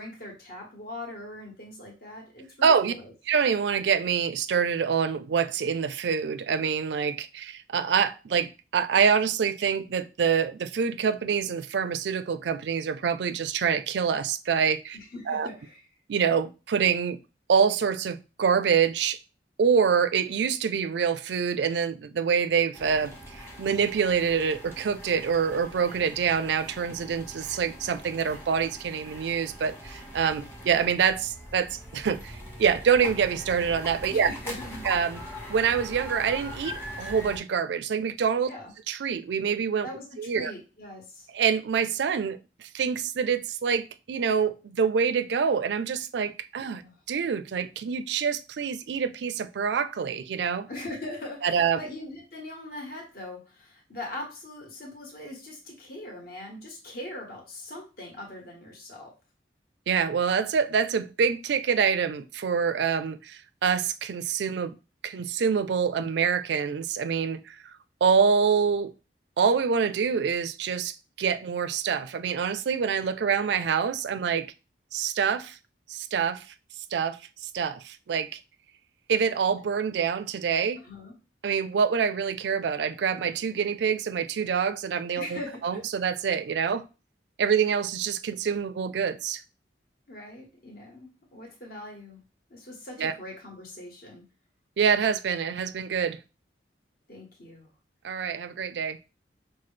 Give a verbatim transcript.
drink their tap water and things like that. It's Oh, you ridiculous. you don't even wanna get me started on what's in the food. I mean, like, I I like, I I honestly think that the the food companies and the pharmaceutical companies are probably just trying to kill us by, um, you know, putting all sorts of garbage or it used to be real food, and then th the way they've, uh, manipulated it or cooked it or or broken it down now turns it into s like, something that our bodies can't even use, but, um, yeah, I mean, that's that's yeah, don't even get me started on that, but yeah, um, when I was younger, I didn't eat a whole bunch of garbage, like, McDonald's Yeah. was a treat, we maybe went That was once a a year, treat, yes. and my son thinks that it's, like, you know, the way to go, and I'm just like, "Oh, dude, like, can you just please eat a piece of broccoli," you know? But, uh But you hit the nail on the head, though. The absolute simplest way is just to care, man. Just care about something other than yourself. Yeah, well, that's a that's a big ticket item for, um, us consuma consumable Americans. I mean, all all we wanna do is just get more stuff. I mean, honestly, when I look around my house, I'm like, "Stuff, stuff, stuff, stuff." Like, if it all burned down today, Uh-huh. I mean, what would I really care about? I'd grab my two guinea pigs and my two dogs, and I'm the only one home, so that's it, you know? Everything else is just consumable goods. Right? You know? What's the value? This was such a Yeah. great conversation. Yeah, it has been, it has been good. Thank you. Alright, have a great day.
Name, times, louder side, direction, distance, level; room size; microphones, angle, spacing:
voice 1, 0.0-3.1 14.9-15.8 34.1-34.8 38.5-38.7 39.8-41.3 46.6-46.9 50.7-59.1 80.8-81.1 85.1-85.8 87.5-87.7 90.1-92.2 92.5-94.2 97.1-97.7, left 1 dB, 55° left, 1.3 m, -41 dB
voice 2, 2.6-2.9 3.3-15.0 15.3-15.5 16.1-17.2 17.5-19.2 19.6-23.2 23.6-34.3 34.8-35.2 35.5-38.5 38.9-39.9 40.2-40.5 41.3-46.8 47.1-50.7 51.4-51.8 59.9-64.7 65.0-67.7 68.0-68.9 69.4-74.5 74.9-75.6 75.9-76.5 76.9-77.2 77.4-78.4 79.1-80.8 81.4-85.2 85.6-86.8 87.4-89.4 93.0-93.1 94.8-96.2 98.0-99.0, right 6 dB, 70° right, 0.4 m, -26 dB
sound 1, 22.7-37.4, left 1 dB, 15° left, 1.1 m, -42 dB
5.7 x 2.2 x 3.2 m
head